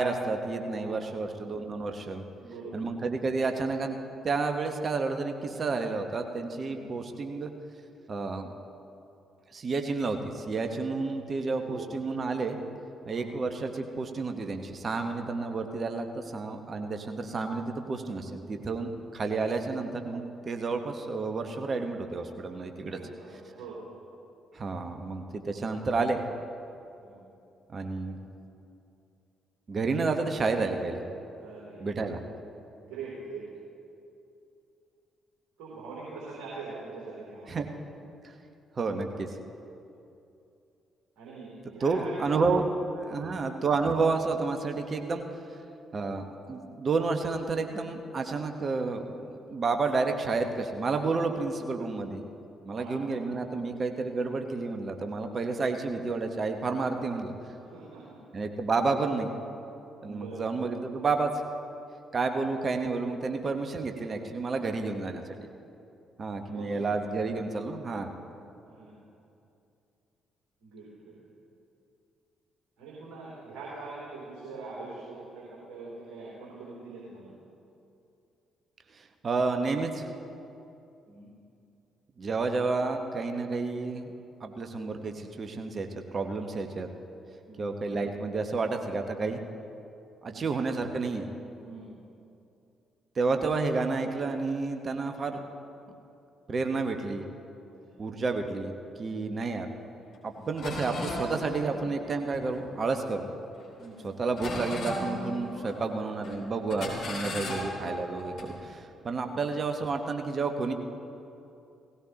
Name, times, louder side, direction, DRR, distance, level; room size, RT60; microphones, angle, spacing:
voice 1, 0.0-2.2 2.7-4.0 4.2-7.5 8.1-8.5 9.5-12.6 13.1-23.0 24.5-26.2 27.7-28.2 29.7-31.0 31.8-32.2 37.5-37.7 38.2-38.3 38.8-39.3 41.8-42.7 43.0-45.2 45.9-52.2 52.7-57.3 58.3-59.3 60.0-61.3 62.1-65.5 66.2-68.1 78.9-80.1 82.2-84.1 84.4-86.9 87.6-89.4 90.2-91.3 93.1-95.4 96.5-97.2 98.0-98.7 99.0-99.7 100.2-103.2 104.0-110.7, right 4 dB, 40° right, 5 dB, 1.1 m, -30 dB
voice 2, 0.7-1.5 2.4-2.9 6.7-6.8 11.6-11.9 13.1-13.3 22.8-24.0 27.0-27.2 31.4-31.9 32.7-33.4 35.6-37.5 41.2-42.7 43.2-43.4 51.4-51.6 52.7-53.2 57.6-58.2 60.0-60.4 62.3-62.4 64.6-65.0 66.4-66.9 68.6-68.9 70.6-71.1 72.8-77.3 81.1-81.3 87.4-87.7 90.2-90.4 91.6-91.9 97.6-97.9 103.8-104.0 107.4-107.5 109.3-109.4, right 3 dB, 60° right, -7 dB, 3.1 m, -44 dB
sound 1, 100.1-100.2 100.6-103.1 103.5-104.0 104.4-106.0 106.2-106.4 106.7-108.5, left 1 dB, 55° left, 4.0 m, -36 dB
18.0 x 16.0 x 2.9 m, 2.7 s
figure-of-eight pair, 40°, 0 cm